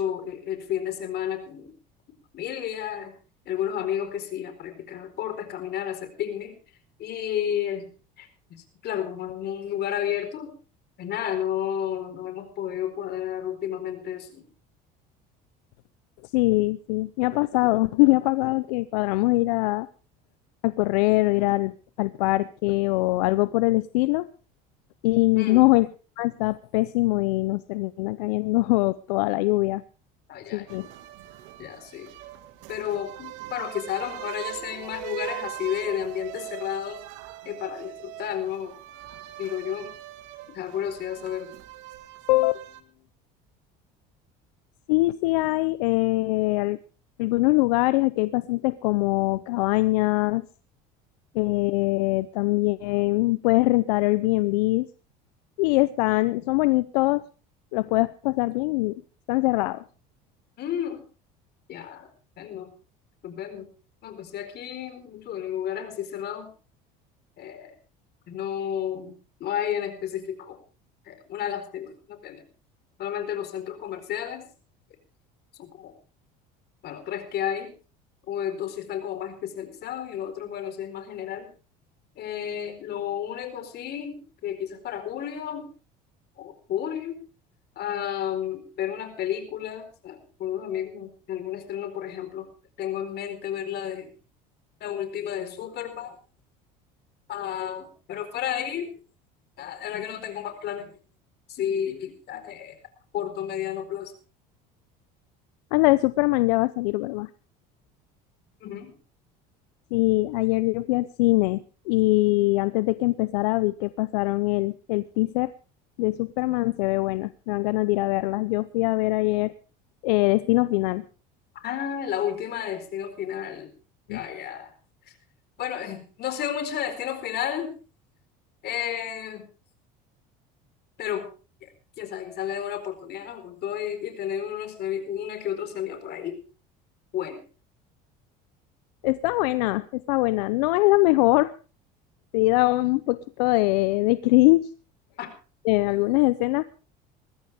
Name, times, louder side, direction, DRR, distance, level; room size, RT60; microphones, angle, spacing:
voice 1, 0.0-1.7 2.3-3.2 3.5-6.5 7.0-7.9 8.2-10.6 11.0-14.5 25.4-25.7 30.3-30.8 31.6-32.1 32.7-37.0 37.4-38.8 39.4-39.9 40.5-41.5 60.6-61.0 61.7-62.1 62.4-62.7 63.2-63.7 64.0-66.5 67.4-67.7 68.3-70.6 71.1-72.4 73.0-74.5 75.6-75.9 76.8-77.7 78.3-81.5 82.2-85.7 86.4-87.2 87.8-92.5 92.8-94.1 94.8-96.1 97.3-98.9 99.6-100.9 101.5-102.8 103.1-104.1 108.6-108.9 121.6-123.7 124.1-124.7 125.6-127.8 128.6-129.5 131.0-131.3 131.6-131.7 132.0-136.4 137.1-137.4 145.2-145.3, left 10 dB, 55° left, 9 dB, 4.3 m, -32 dB
voice 2, 16.3-19.9 20.6-24.3 25.0-25.9 26.2-29.8 30.5-30.9 42.3-42.6 44.9-46.8 47.2-50.4 51.4-54.9 55.6-57.3 57.7-59.0 59.3-59.8 105.7-107.3 109.9-111.6 111.9-115.5 116.0-119.5 120.0-121.0 124.1-124.2 139.0-141.5 142.3-144.7 145.6-146.6, left 21 dB, 85° left, 16 dB, 0.7 m, -22 dB
sound 1, 30.7-42.8, right 15 dB, 70° right, 2.0 m, -41 dB
21.0 x 14.5 x 3.5 m, 0.35 s
supercardioid pair, 95°, 20 cm